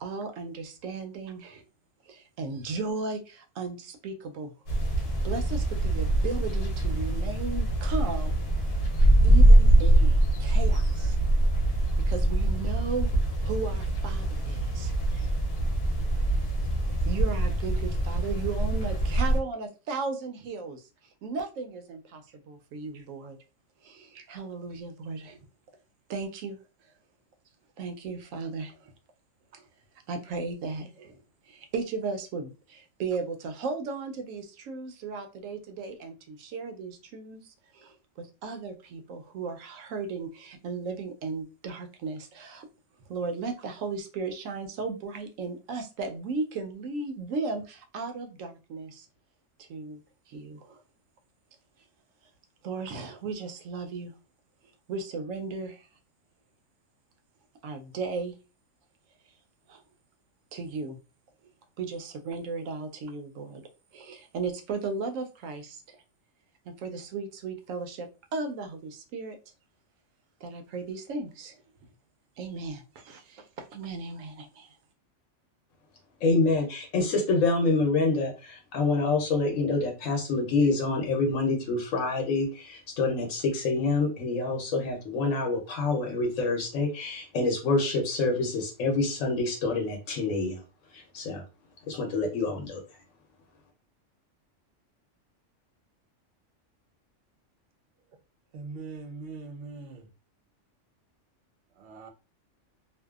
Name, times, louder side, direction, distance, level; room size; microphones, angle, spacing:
voice 1, 0.0-1.6 2.0-4.5 4.9-5.0 5.2-8.4 9.2-10.1 10.4-11.2 12.1-15.3 17.0-20.9 21.2-23.4 23.8-25.4 26.1-26.6 27.8-28.9 29.5-29.6 30.1-42.7 43.1-49.1 49.6-50.0 50.3-50.8 52.6-54.1 54.9-55.9 57.6-58.4 59.7-59.8 60.5-61.0 61.8-63.6 63.9-66.0 66.7-69.4 70.4-71.6 72.4-74.8, right 4 dB, 85° right, 0.9 m, -36 dB
sound 1, 4.7-19.4, right 1 dB, 55° left, 0.9 m, -23 dB
voice 2, 76.2-90.6 90.9-91.4 91.9-93.0, left 3 dB, 85° left, 1.0 m, -27 dB
voice 3, 98.5-100.1 101.7-102.1, right 4 dB, 60° right, 0.7 m, -41 dB
2.6 x 2.2 x 2.3 m
omnidirectional pair, 1.3 m